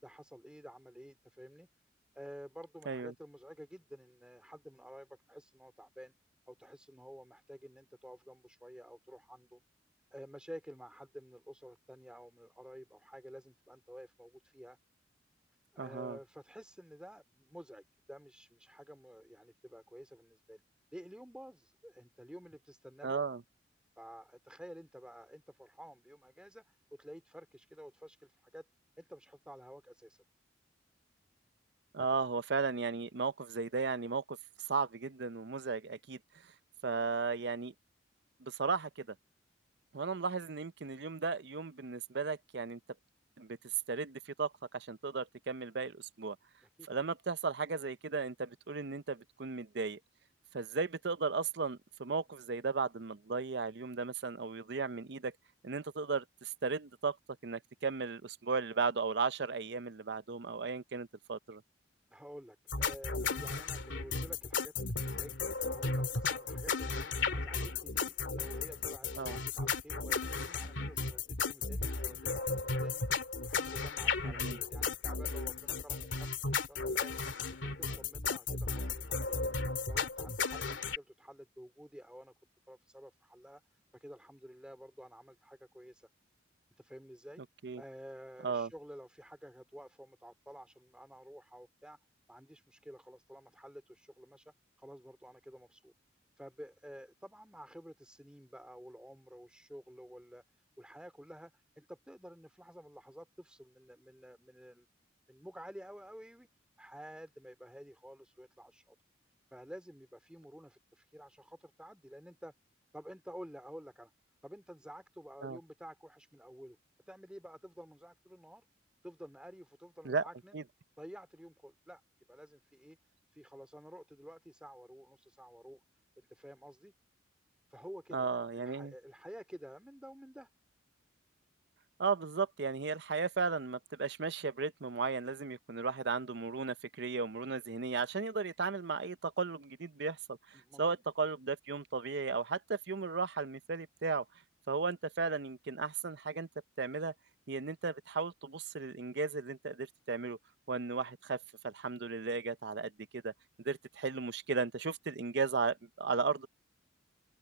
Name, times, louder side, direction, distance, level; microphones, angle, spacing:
voice 1, 0.0-1.7 2.1-6.1 6.5-9.6 10.1-14.8 15.7-20.6 20.9-23.2 24.0-28.7 29.0-30.2 46.6-47.1 62.1-73.0 73.4-77.1 77.5-79.5 79.9-82.3 82.7-83.6 83.9-86.1 86.8-87.4 87.8-92.0 92.3-95.9 96.4-104.9 105.3-106.5 106.8-109.0 109.5-112.5 112.9-114.1 114.4-116.8 117.1-118.6 119.0-120.6 121.0-122.0 122.3-123.0 123.3-125.8 126.2-126.9 127.7-130.5 140.5-141.0, equal, 5° right, 2.9 m, -51 dB
voice 2, 15.8-16.2 23.0-23.4 31.9-34.4 34.7-36.2 36.8-37.7 38.4-39.1 39.9-42.8 43.4-43.6 43.9-46.4 46.9-50.0 50.5-55.3 55.6-57.2 57.4-61.6 69.2-69.4 74.2-74.6 87.6-87.8 88.4-88.7 115.4-115.6 120.0-120.2 120.5-120.6 128.1-128.9 132.0-144.2 144.7-146.5 146.8-147.1 147.5-150.4 150.7-153.3 153.6-156.5, right 4 dB, 60° right, 0.6 m, -35 dB
sound 1, 62.7-81.0, left 4 dB, 75° left, 2.4 m, -35 dB
head